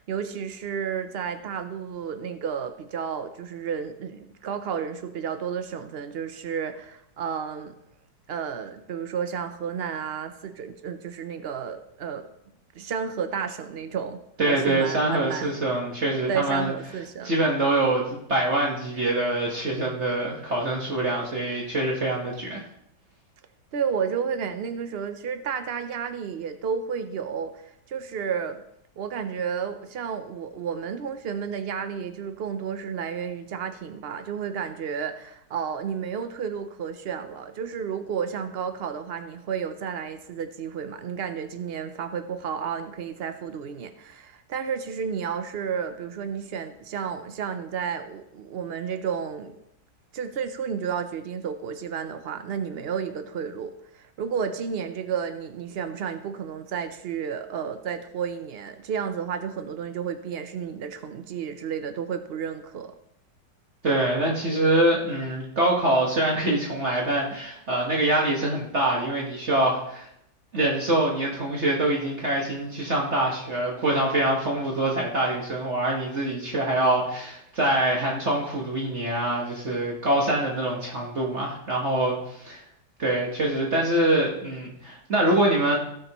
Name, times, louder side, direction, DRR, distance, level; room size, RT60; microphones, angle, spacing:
voice 1, 0.0-7.7 8.3-12.3 12.7-14.2 14.4-15.5 16.3-17.4 23.7-28.6 29.0-49.6 50.1-62.9, right 7 dB, 90° right, 9 dB, 0.5 m, -32 dB
voice 2, 14.4-16.7 17.2-22.6 63.8-70.1 70.5-82.6 83.0-85.7, right 1 dB, 40° right, -2 dB, 1.6 m, -24 dB
17.0 x 7.7 x 3.0 m, 0.77 s
omnidirectional pair, 1.9 m